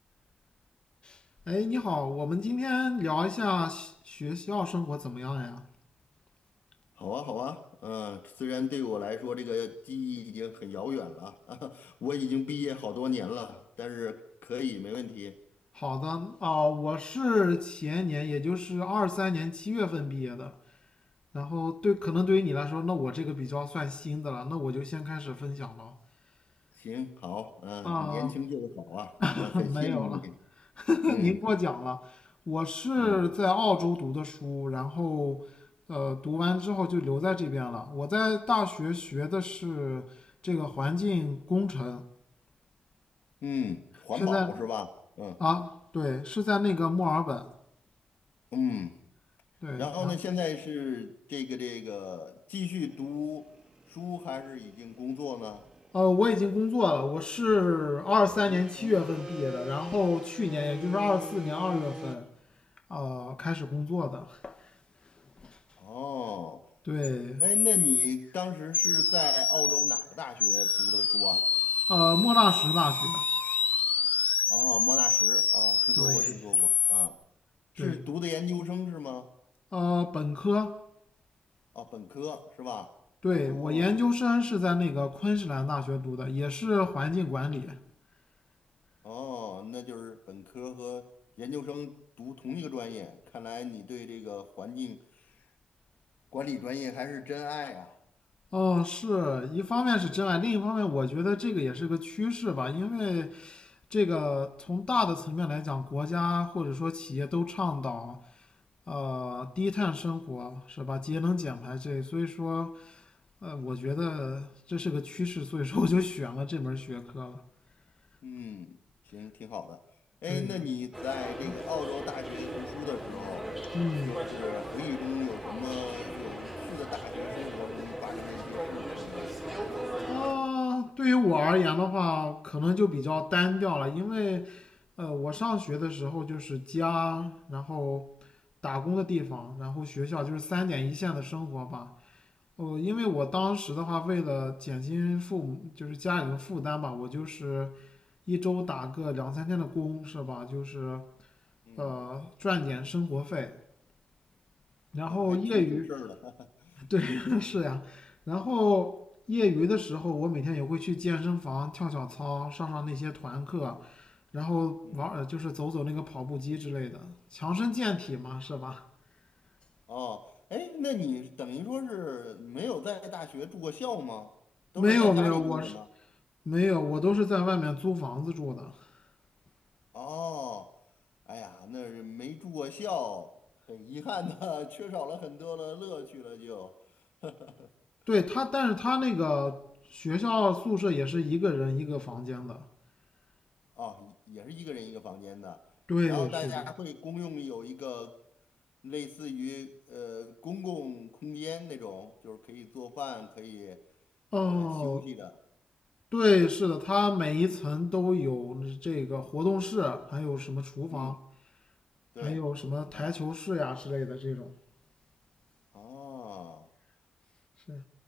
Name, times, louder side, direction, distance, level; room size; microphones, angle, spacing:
voice 1, 1.5-5.6 15.8-20.6 21.3-25.9 27.8-28.3 29.2-30.2 30.8-35.5 35.9-42.1 44.2-44.5 45.4-47.5 49.6-50.2 55.9-62.3 62.9-64.7 65.4-65.6 66.9-67.4 71.9-73.3 75.9-76.4 77.8-77.9 79.7-80.8 83.2-87.8 98.5-108.2 108.9-113.0 113.4-117.4 120.3-120.6 121.4-121.5 123.7-124.1 130.1-134.7 135.0-138.1 138.6-141.9 142.6-147.8 148.3-151.1 151.8-153.6 154.9-155.9 156.8-159.0 159.3-168.8 174.8-175.7 176.4-178.8 188.1-189.6 189.9-192.6 195.9-196.6 204.3-205.0 206.1-211.2 212.2-214.5 217.7-217.8, left 4 dB, 30° left, 1.4 m, -29 dB
voice 2, 7.0-15.4 26.7-30.3 31.1-31.4 33.0-33.2 43.4-44.9 45.2-45.4 48.5-49.0 49.8-53.5 53.9-55.6 65.8-66.6 67.4-71.5 74.5-77.2 77.8-79.3 81.7-82.9 83.3-84.0 89.0-91.1 91.4-95.0 96.3-98.0 118.2-118.8 119.1-119.8 120.2-123.5 124.1-129.3 151.7-152.0 155.1-157.4 164.8-165.1 169.9-174.3 174.7-175.9 179.9-180.7 181.3-183.3 183.7-186.7 187.2-187.7 193.8-195.6 196.0-198.1 198.8-203.8 204.4-205.3 210.9-211.2 212.2-212.4 212.9-213.2 215.7-216.7, left 7 dB, 80° left, 2.0 m, -37 dB
sound 1, 52.7-62.2, right 2 dB, 25° right, 3.6 m, -45 dB
sound 2, 67.0-67.1 67.4-68.1 68.7-70.0 70.4-77.1, left 7 dB, 55° left, 1.2 m, -26 dB
sound 3, 120.9-130.3, right 1 dB, 10° right, 7.4 m, -38 dB
28.0 x 28.0 x 4.1 m
wide cardioid pair, 160°, 3 cm